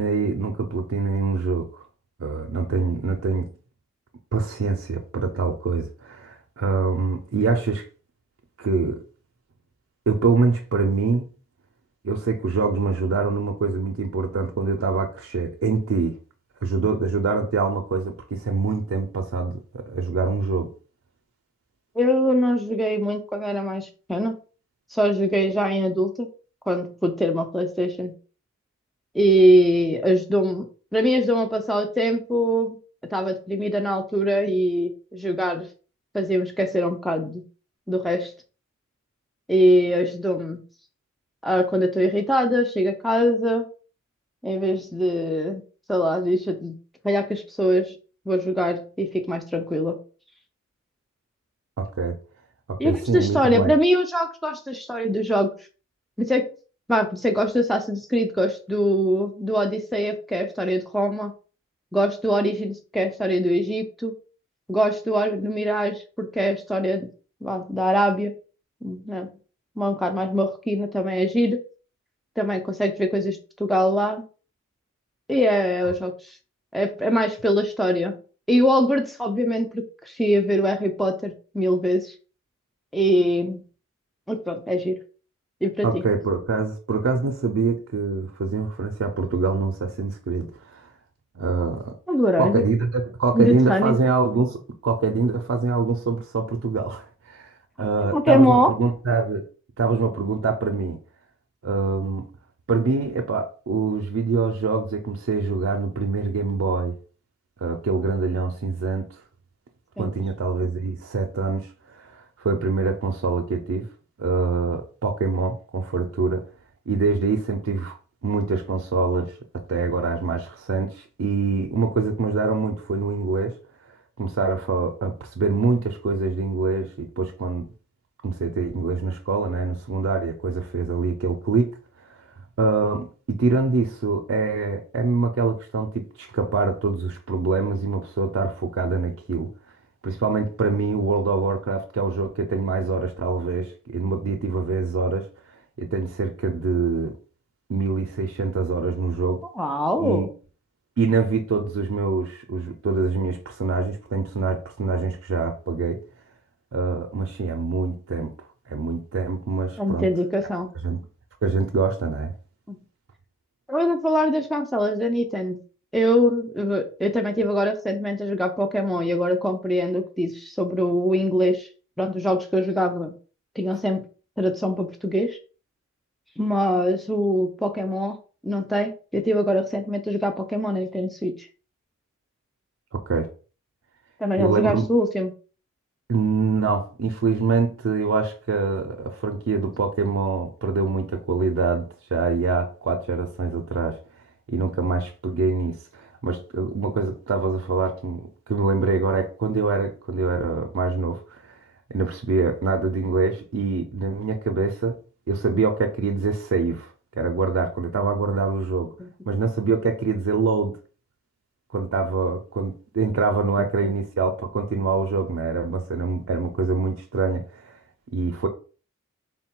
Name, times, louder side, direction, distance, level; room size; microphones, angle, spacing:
voice 1, 0.0-1.7 2.2-3.5 4.3-7.9 8.6-9.0 10.1-11.3 12.0-16.1 16.6-20.7 51.8-52.2 52.7-53.7 85.8-90.9 91.4-91.9 92.4-97.5 97.8-99.4 99.8-101.0 101.6-102.3 102.7-106.9 107.6-109.1 110.0-113.9 114.2-116.4 116.9-117.9 118.2-119.3 119.7-123.5 124.2-127.7 128.2-131.7 132.6-139.5 140.0-145.3 145.8-147.1 147.7-149.4 150.0-150.3 151.0-156.0 156.7-158.3 158.7-160.1 160.8-161.0 161.4-162.3 182.9-183.3 184.4-184.8 186.1-194.0 194.5-201.6 201.9-204.9 205.3-208.9 209.3-210.8 211.7-217.8 218.1-218.5, right 4 dB, 80° right, 0.4 m, -24 dB
voice 2, 22.0-24.4 24.9-26.3 26.7-28.1 29.1-30.7 30.9-32.8 33.1-35.7 36.1-37.4 37.9-38.3 39.5-40.6 41.4-43.7 44.4-45.6 45.9-46.7 47.0-47.9 48.3-50.0 52.8-55.5 56.2-56.5 56.9-61.3 61.9-64.1 64.7-67.1 67.4-68.3 68.8-69.3 69.8-71.6 72.4-74.2 75.3-76.1 76.7-78.2 78.5-82.1 82.9-83.6 84.3-85.0 85.6-86.0 92.1-92.6 93.3-93.9 97.8-98.7 110.0-110.1 149.6-150.3 159.8-160.7 162.7-162.8 163.7-165.6 165.9-171.7 172.0-173.1 173.6-174.1 174.4-175.3 176.4-178.2 178.4-181.3 184.2-185.3 209.0-209.1 213.8-213.9, equal, ahead, 0.4 m, -23 dB
3.7 x 2.2 x 4.3 m
head